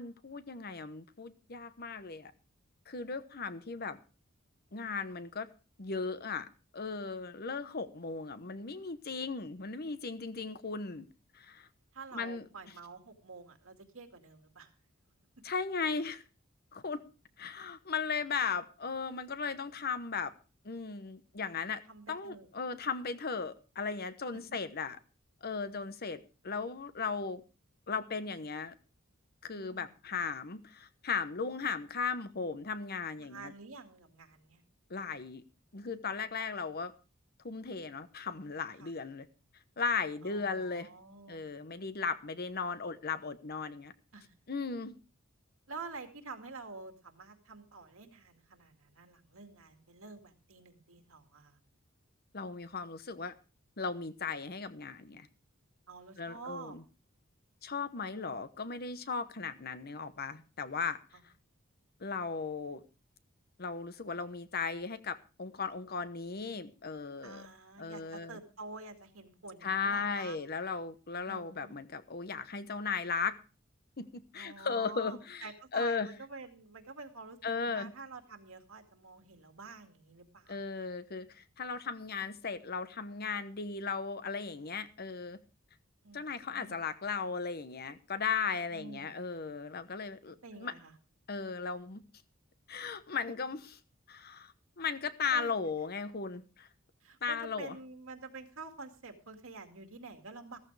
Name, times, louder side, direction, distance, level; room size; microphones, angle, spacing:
voice 1, 0.0-2.3 2.9-4.0 4.7-5.5 5.8-6.5 6.7-11.1 11.3-11.7 12.1-12.4 15.4-16.2 16.7-17.0 17.4-20.3 20.6-21.8 22.1-25.0 25.4-27.4 27.9-28.7 29.4-33.5 34.9-35.4 35.7-36.9 37.4-39.3 39.8-40.9 41.3-43.9 44.5-45.0 52.3-53.3 53.8-55.3 56.2-56.8 57.6-61.0 62.0-62.8 63.6-67.4 67.8-68.4 69.6-73.4 74.0-75.5 75.7-76.1 77.4-77.9 80.5-85.4 86.1-90.7 91.3-92.0 92.7-93.8 94.1-96.7 97.2-97.8, left 5 dB, 50° left, 1.0 m, -36 dB
voice 2, 11.9-14.7 21.9-22.5 29.5-29.9 33.2-34.6 38.8-38.9 40.2-41.4 44.1-44.4 45.7-51.6 55.9-56.8 61.1-61.2 67.2-70.4 71.2-71.7 74.4-77.4 77.7-80.6 86.0-86.8 88.7-89.2 90.3-90.9 95.3-95.5 97.0-100.6, right 3 dB, 80° right, 2.3 m, -48 dB
14.5 x 14.0 x 3.4 m
head